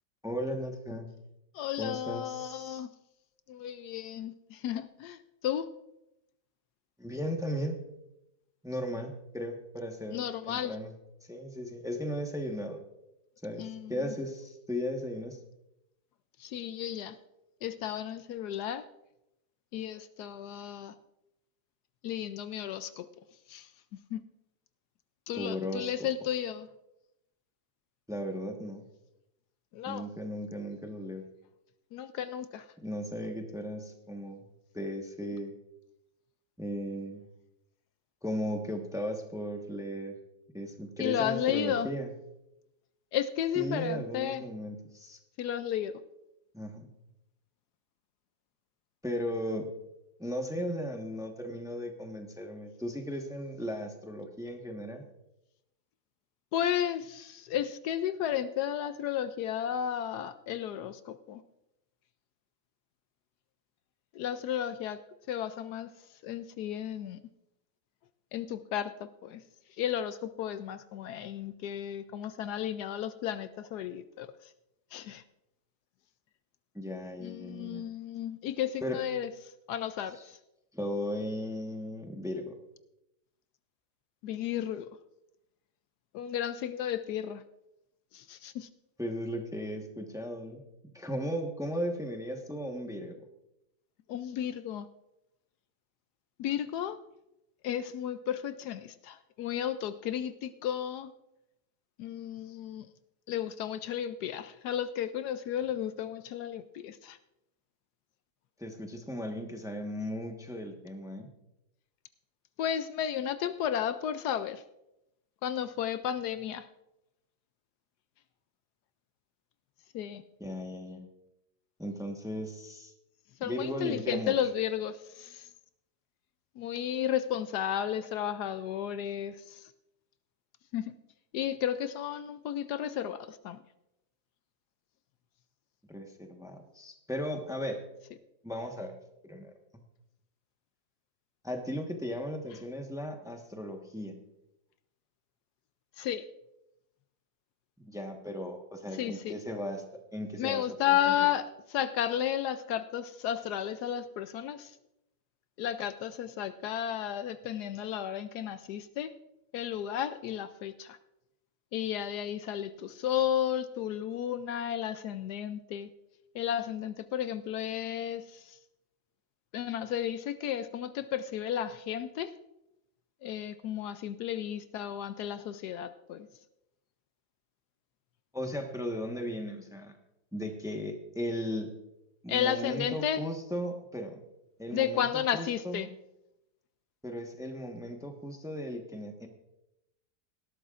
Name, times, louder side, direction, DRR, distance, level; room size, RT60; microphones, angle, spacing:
voice 1, 0.2-1.1 1.8-2.9 7.0-7.8 8.6-10.9 11.3-12.8 13.4-15.4 25.3-25.9 28.1-28.8 29.8-31.3 32.8-34.4 34.7-35.5 36.6-37.3 38.2-40.2 40.5-42.1 43.6-45.2 46.5-46.9 49.0-49.7 50.2-55.0 76.7-77.8 78.8-79.0 80.2-80.3 80.7-82.5 89.0-90.7 90.9-93.3 108.6-111.3 120.4-121.1 121.8-122.9 123.4-124.3 135.9-137.8 138.4-138.9 139.2-139.5 141.4-144.2 147.8-149.8 150.1-151.3 178.3-180.0 180.3-181.7 182.2-184.2 184.6-185.9 187.0-189.3, equal, ahead, 3 dB, 1.0 m, -36 dB
voice 2, 1.5-2.9 3.5-5.2 5.4-5.7 10.1-10.8 13.6-14.1 16.4-17.2 17.6-18.8 19.7-20.9 22.0-23.1 23.5-24.2 25.3-26.7 29.7-30.0 31.9-32.6 41.0-41.9 43.1-44.4 45.4-46.0 56.5-61.4 64.1-65.0 65.3-65.9 66.2-67.2 68.3-69.4 69.8-74.3 74.9-75.2 77.2-79.3 79.7-80.2 84.2-84.9 86.1-87.4 88.1-88.7 94.1-94.9 96.4-97.0 97.6-101.1 102.0-102.9 103.3-107.2 112.6-114.6 115.4-116.7 119.9-120.2 123.4-125.5 126.6-129.6 130.7-130.9 131.3-133.6 146.0-146.2 148.9-149.3 150.4-154.7 155.6-159.1 159.5-161.0 161.7-165.9 166.3-168.6 169.5-172.3 173.2-176.3 182.3-183.2 184.7-185.9, left 10 dB, 75° left, 12 dB, 1.1 m, -33 dB
18.5 x 12.5 x 2.5 m, 0.87 s
omnidirectional pair, 1.8 m